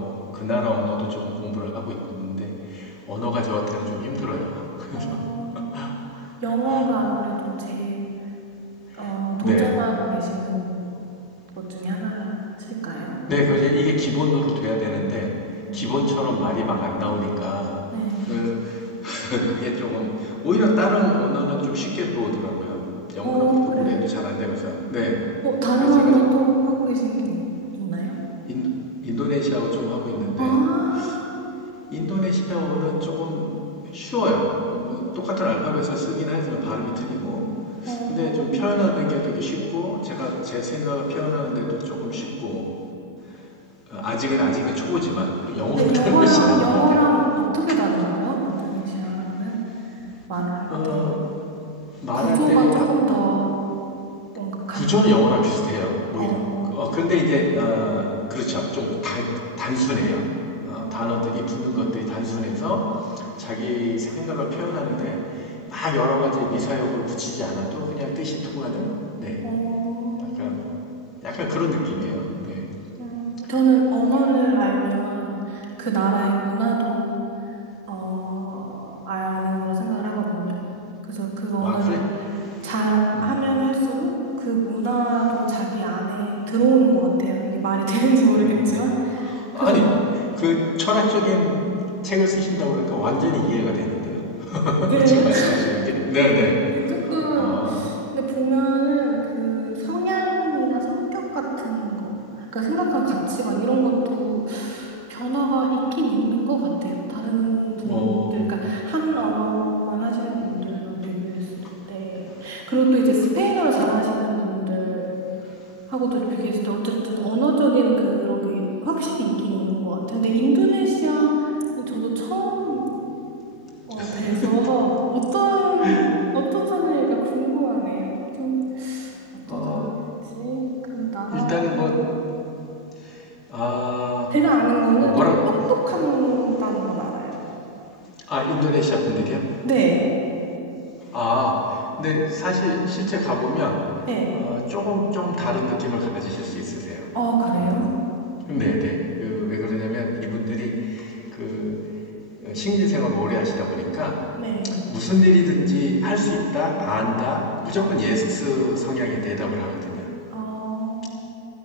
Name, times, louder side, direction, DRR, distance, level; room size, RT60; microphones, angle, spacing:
voice 1, 0.0-5.2 5.5-5.9 6.7-6.9 9.0-9.7 12.1-12.2 13.3-15.3 15.7-17.8 18.2-25.3 25.8-26.3 28.4-28.7 29.0-30.6 31.0-31.1 31.9-33.5 33.9-37.5 37.8-42.7 43.9-47.0 50.3-50.4 50.7-51.2 52.0-52.8 54.7-59.3 59.6-60.3 60.6-62.8 63.1-68.9 69.2-69.4 70.1-70.6 71.2-72.6 81.6-82.1 83.1-83.3 88.4-88.8 89.3-89.9 90.4-91.7 92.0-94.2 94.5-97.9 107.8-108.5 111.6-111.7 124.0-124.6 125.8-126.1 129.5-129.9 131.3-132.0 133.1-133.2 133.5-134.3 135.0-135.4 138.3-139.5 141.1-143.8 144.3-147.1 147.5-147.8 148.5-151.8 152.4-154.2 154.6-160.1, left 1 dB, 20° left, -3 dB, 3.1 m, -24 dB
voice 2, 4.9-8.0 8.9-10.9 11.6-12.3 12.7-13.2 15.6-16.0 17.9-18.4 23.2-24.1 25.4-28.2 30.4-31.3 37.9-38.7 45.7-49.6 50.3-51.0 52.1-53.5 54.3-54.9 56.2-56.7 60.7-61.2 61.6-61.8 69.4-70.7 73.0-77.2 77.9-80.6 81.1-82.3 82.6-89.8 94.9-95.6 96.7-115.1 115.9-121.4 121.8-122.9 123.9-128.1 128.4-129.1 129.5-129.8 130.4-130.7 130.9-132.1 134.3-135.3 135.7-137.4 139.6-140.1 144.1-144.3 147.1-147.9 154.4-154.8 160.3-161.1, right 2 dB, 40° right, -1 dB, 3.4 m, -23 dB
12.5 x 10.5 x 9.5 m, 2.7 s
figure-of-eight pair, 90°, 0 cm